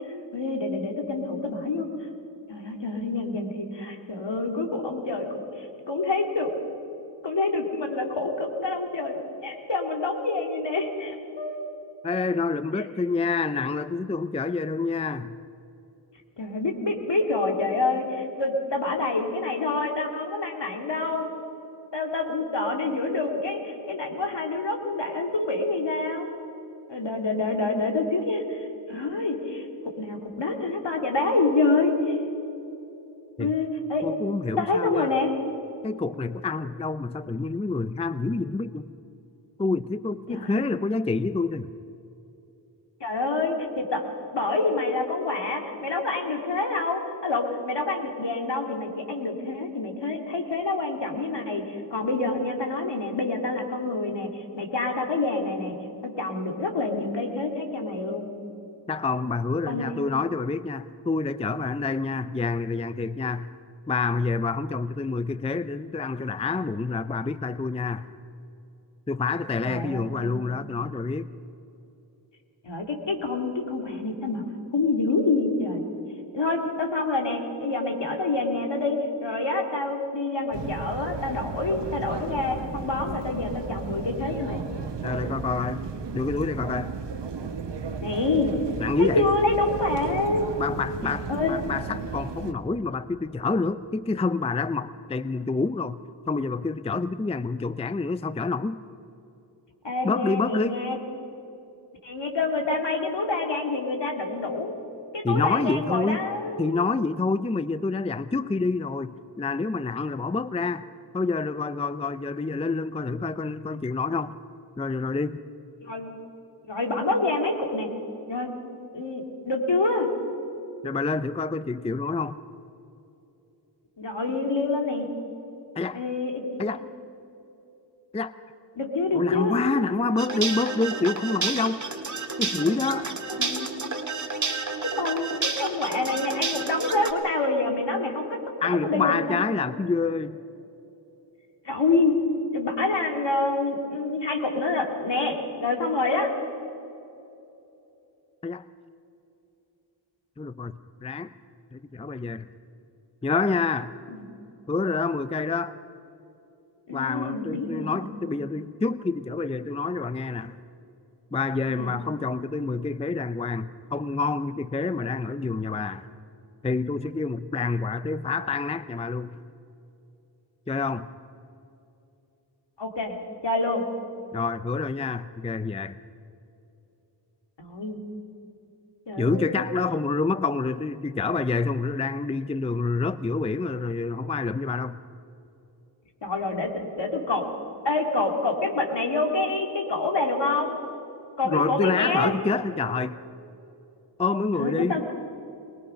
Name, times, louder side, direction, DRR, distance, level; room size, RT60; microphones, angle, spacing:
voice 1, 0.0-1.9 2.5-5.3 5.6-6.5 7.2-11.7 12.7-12.8 16.4-21.3 21.9-26.3 26.9-28.6 28.9-32.3 33.4-34.1 34.6-35.3 40.3-40.7 43.0-44.0 44.3-55.8 56.0-58.3 59.6-59.9 69.6-70.4 72.6-74.4 74.7-75.8 76.3-84.6 88.0-88.6 89.0-90.5 91.0-91.7 99.8-101.0 102.0-104.7 105.1-106.7 115.8-116.1 116.6-117.9 118.3-118.5 118.9-120.1 124.0-125.1 125.9-126.6 128.8-129.6 133.4-133.7 135.0-138.4 138.6-139.4 141.6-142.2 142.5-146.3 154.1-154.2 156.9-158.2 161.7-161.9 172.8-173.1 173.4-173.8 177.6-178.0 179.1-179.7 186.2-187.5 187.8-190.8 191.4-192.3 194.6-195.1, left 3 dB, 70° left, 3 dB, 2.7 m, -27 dB
voice 2, 12.0-15.4 33.4-33.5 34.0-35.1 35.8-38.9 39.6-41.7 58.9-63.5 63.9-68.0 69.1-71.3 85.0-85.9 86.1-86.9 88.8-89.3 90.6-96.0 96.3-98.8 100.0-100.8 105.2-106.2 106.6-110.8 111.1-114.4 114.8-115.4 120.8-122.4 125.8-126.0 126.6-126.8 128.1-128.3 129.1-131.9 132.4-133.1 138.6-140.4 148.4-148.6 150.4-151.3 151.7-152.5 153.2-153.9 154.7-155.7 156.9-160.6 161.3-166.1 166.6-169.4 170.7-171.1 174.3-176.0 179.2-185.0 191.4-193.2 194.2-195.0, left 4 dB, 15° left, 15 dB, 0.5 m, -27 dB
sound 1, 80.5-92.5, right 5 dB, 65° right, 1.3 m, -35 dB
sound 2, 130.2-137.1, right 4 dB, 40° right, 1.8 m, -30 dB
23.0 x 20.5 x 5.7 m, 2.8 s
wide cardioid pair, 75°, 45 cm